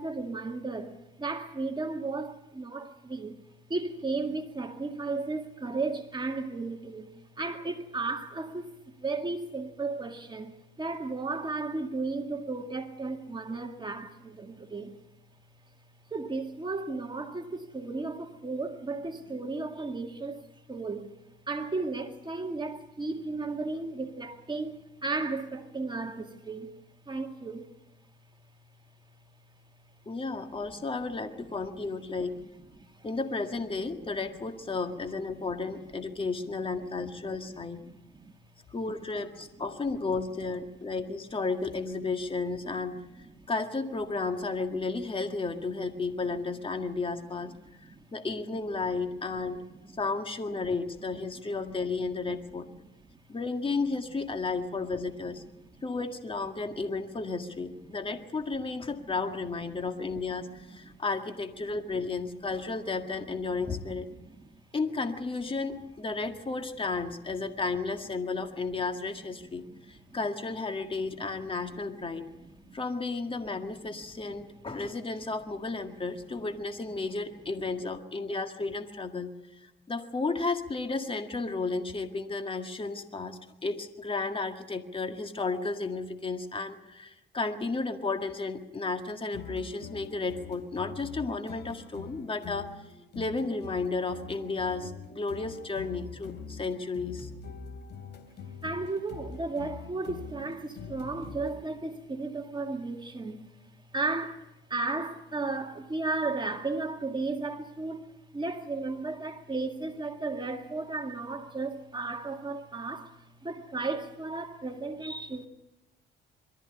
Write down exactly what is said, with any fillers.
a reminder that freedom was not free. It came with sacrifices, courage, and unity. And it asks us a s- very simple question, that what are we doing to protect and honor that freedom today? So this was not just the story of a fort, but the story of a nation's soul. Until next time, let's keep remembering, reflecting, and respecting our history. Thank you. Yeah, also I would like to conclude like in the present day, the Red Fort serves as an important educational and cultural site. School trips often goes there, like historical exhibitions and cultural programs are regularly held here to help people understand India's past. The evening light and sound show narrates the history of Delhi and the Red Fort, bringing history alive for visitors. Through its long and eventful history, the Red Fort remains a proud reminder of India's architectural brilliance, cultural depth, and enduring spirit. In conclusion, the Red Fort stands as a timeless symbol of India's rich history, cultural heritage, and national pride. From being the magnificent residence of Mughal emperors to witnessing major events of India's freedom struggle, the fort has played a central role in shaping the nation's past. Its grand architecture, historical significance, and continued importance in national celebrations make the Red Fort not just a monument of stone, but a living reminder of India's glorious journey through centuries. And you know, the Red Fort stands strong just like the spirit of our nation. And as uh, we are wrapping up today's episode, let's remember that places like the Red Fort are not just part of our past, but guides for our present and future.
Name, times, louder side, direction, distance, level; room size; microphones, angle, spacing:
voice 1, 0.0-3.4 3.7-15.0 16.1-20.4 20.7-21.2 21.5-26.8 27.1-27.7 31.8-31.9 32.8-33.1 34.0-34.1 37.1-37.3 37.8-38.3 43.4-43.5 47.5-48.0 49.8-50.0 53.1-53.2 64.2-64.5 69.6-69.8 70.1-70.2 70.8-70.9 71.4-71.5 72.4-72.8 73.9-74.4 98.6-108.1 108.3-115.5, right 3 dB, 25° right, 2.0 m, -35 dB
voice 2, 30.1-32.3 33.0-37.8 38.7-43.0 43.5-47.5 47.8-49.6 50.0-52.7 53.3-55.4 55.8-64.1 64.7-72.3 72.7-79.3 79.6-92.7 93.2-97.3, left 3 dB, 25° left, 1.9 m, -33 dB
sound 1, 89.0-101.5, left 5 dB, 60° left, 3.1 m, -44 dB
22.5 x 13.5 x 9.9 m
cardioid pair, 90°, 20 cm